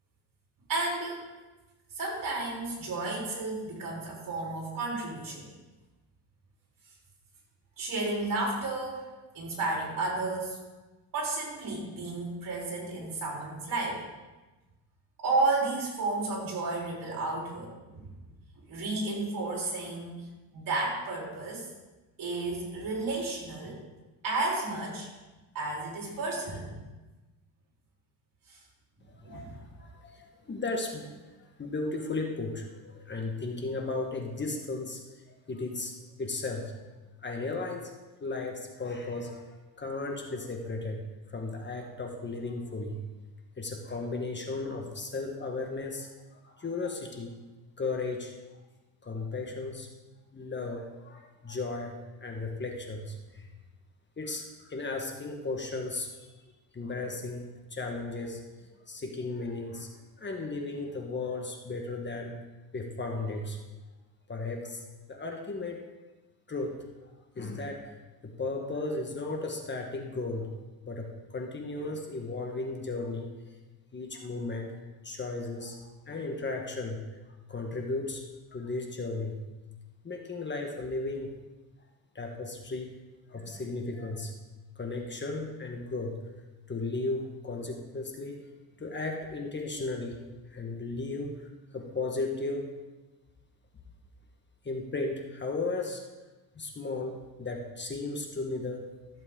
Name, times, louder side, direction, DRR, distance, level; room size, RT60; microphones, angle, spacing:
voice 1, 0.7-1.3 1.9-5.5 7.8-9.1 9.3-10.6 11.1-14.0 15.2-18.1 18.7-20.3 20.5-21.7 22.2-23.8 24.2-25.1 25.5-26.8 28.5-28.6 29.2-29.6, right 3 dB, 60° right, -3 dB, 4.0 m, -32 dB
voice 2, 29.1-35.0 35.3-35.9 36.2-36.7 37.2-37.9 38.2-39.5 39.8-43.0 43.6-47.4 47.8-48.3 49.0-49.9 50.3-53.5 54.2-56.3 56.7-58.4 58.7-62.4 62.7-63.6 64.3-65.8 66.5-66.8 67.3-67.9 68.2-70.5 70.9-73.6 73.9-77.1 77.5-78.2 78.5-79.4 80.0-81.3 82.1-82.9 83.3-84.3 84.8-86.2 86.7-88.4 88.8-90.2 90.5-92.7 94.6-96.0 96.5-98.9, left 3 dB, 30° left, 2 dB, 1.4 m, -35 dB
14.5 x 7.5 x 3.7 m, 1.1 s
cardioid pair, 115°, 38 cm